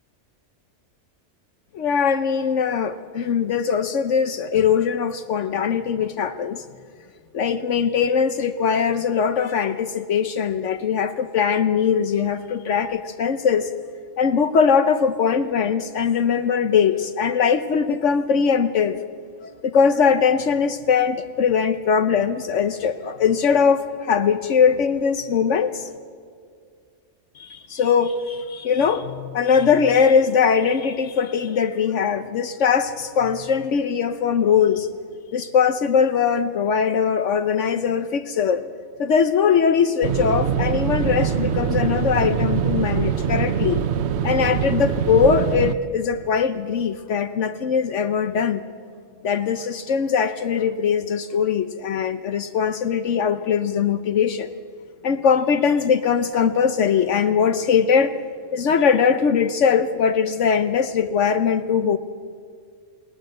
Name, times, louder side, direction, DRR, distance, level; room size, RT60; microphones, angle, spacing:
voice 1, 1.7-6.6 7.3-13.7 14.2-19.0 19.4-25.9 27.4-34.9 35.3-38.6 39.0-43.8 44.2-48.6 49.2-54.5 55.0-58.1 58.5-62.0, left 6 dB, 75° left, 10 dB, 1.1 m, -21 dB
sound 1, 40.0-45.7, right 8 dB, 65° right, 1.0 m, -23 dB
29.0 x 18.0 x 7.8 m, 2.1 s
omnidirectional pair, 1.3 m